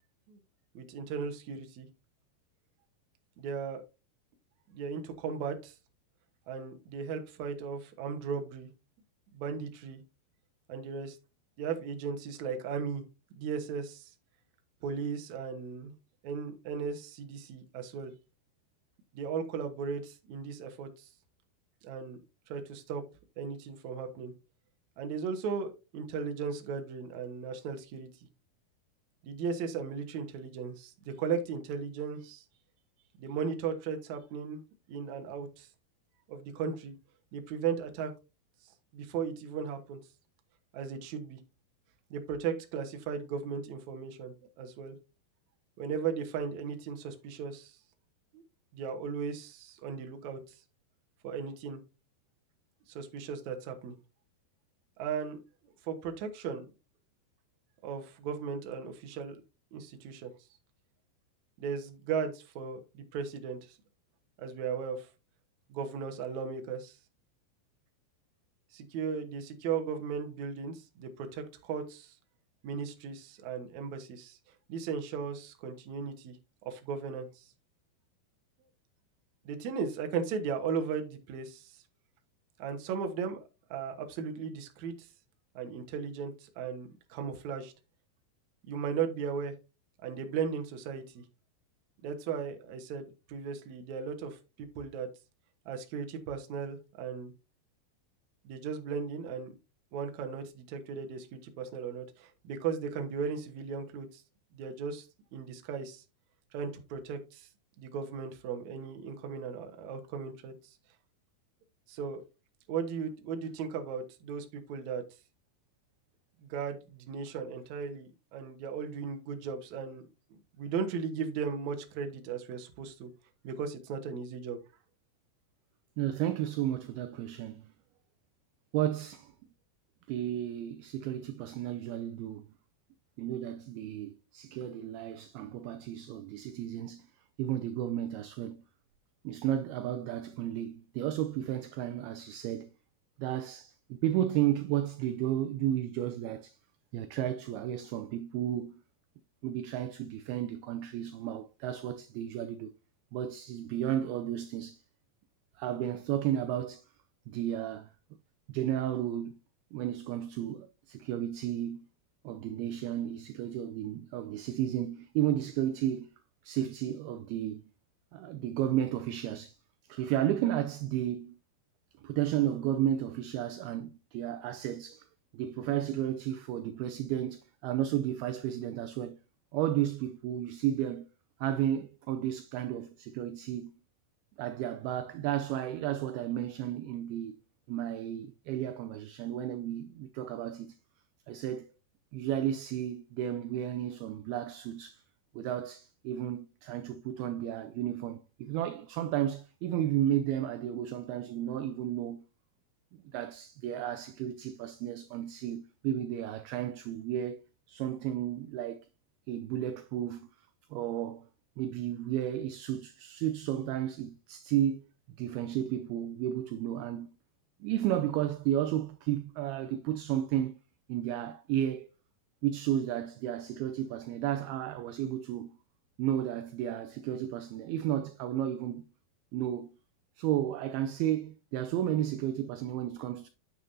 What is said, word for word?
with internal security. They're they're into combat, and they help fight off armed robbery, banditry, and the rest. They have agencies like army, D S S, police, and N- NSCDC as well. They all collaborate in these efforts and try to stop anything from happening. And there's also intelligence gathering and national security. The D S S and military intelligence, they collect intelligence, they monitor threats happening in and out of the country, they prevent attacks before it even happens, as it should be. They protect classified government information as well. Whenever they find anything suspicious, they are always on the lookout for anything suspicious that's happening. And for protection of government and official institutions, there's guards for the president, as we are aware of, governors and lawmakers. Secure, they secure government buildings, they protect courts, ministries, and embassies. This ensures continuity of governance. The thing is, I can say they are all over the place, and some of them are absolutely discreet and intelligent and camouflaged. You might not be aware, and they blend in society. That's why I said previously there are a lot of people that are security personnel and they just blend in, and one cannot detect whether they're security personnel or not because they can be wearing civilian clothes. They are just in disguise trying to protect the government from any incoming and o- outgoing threats. So what do you what do you think about those people that guard the nation entirely and they're all doing good jobs, and we don't really give them much credit as we're supposed to because it's not an easy job? No, thank you so much for that question. What the security personnel usually do, we know that they secure the lives and properties of the citizens, even the government as well. It's not about that only. They also prevent crime, as you said. That's people think what they do do is just that they try to arrest some people, maybe trying to defend the country somehow. That's what they usually do. But it's beyond all those things. I've been talking about the uh, general rule when it comes to security of the nation, the security of the of the citizen, even the security safety of the uh, the government officials. So if you are looking at the protection of government officials and their assets, they provide security for the president and also the vice president as well. All these people, you see them having all this kind of security at their back. That's why that's what I mentioned in the in my earlier conversation when we, we talk about it. I said usually see them wearing some black suits without even trying to put on their uniform. If not, sometimes even if you meet them at the road, sometimes you not even know that there are security personnel until maybe they are trying to wear something like a bulletproof or maybe wear a suit. Suit sometimes it still differentiate people, be able to know. And if not because they also keep uh, they put something in their ear which shows that they are security personnel. That's how I was able to know that they are security personnel. If not, I would not even know. So I can say there are so many security personnel when it comes to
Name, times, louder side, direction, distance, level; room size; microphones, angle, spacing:
voice 1, 0.7-1.9 3.4-3.8 4.7-5.7 6.5-8.7 9.3-10.0 10.7-11.2 11.6-13.0 13.3-14.1 14.8-15.9 16.2-18.1 19.1-21.1 21.8-22.2 22.5-23.0 23.4-24.3 25.0-28.1 29.2-32.4 33.2-34.6 34.9-35.7 36.3-36.9 37.3-38.1 38.9-40.0 40.7-41.4 42.1-45.0 45.8-47.7 48.3-48.4 48.7-50.4 51.2-51.8 52.9-54.0 55.0-55.4 55.8-56.7 57.8-59.4 59.7-60.3 61.6-63.8 64.4-65.1 65.7-67.0 68.7-72.2 72.6-74.4 74.7-76.4 76.7-77.5 79.5-81.8 82.6-83.4 83.7-85.1 85.6-87.7 88.7-89.5 90.0-91.2 92.0-95.1 95.7-97.3 98.5-99.5 99.9-104.2 104.5-105.1 105.3-106.0 106.5-107.5 107.8-110.5 111.9-112.2 112.7-115.0 116.4-120.0 120.6-123.1 123.4-124.6, right 6 dB, 65° right, 1.9 m, -36 dB
voice 2, 126.0-127.7 128.7-129.3 130.1-132.5 133.2-137.1 137.4-138.6 139.2-142.7 143.2-146.6 146.9-148.8 149.4-152.7 153.1-154.8 155.6-156.9 157.3-157.9 158.5-159.4 159.7-161.8 162.2-166.1 166.4-167.6 168.1-169.6 169.9-171.4 172.0-175.1 175.3-179.2 179.5-181.1 181.4-183.7 184.4-187.4 187.7-190.8 191.3-191.7 192.1-195.0 195.3-202.2 203.1-207.4 207.7-208.9 209.3-210.3 210.7-211.3 211.6-214.8 215.2-217.1 217.6-220.6 220.9-221.9 222.4-225.5 226.0-228.8 229.3-229.8 230.2-233.3, right 12 dB, 85° right, 2.2 m, -33 dB
9.3 x 7.5 x 2.7 m
omnidirectional pair, 5.0 m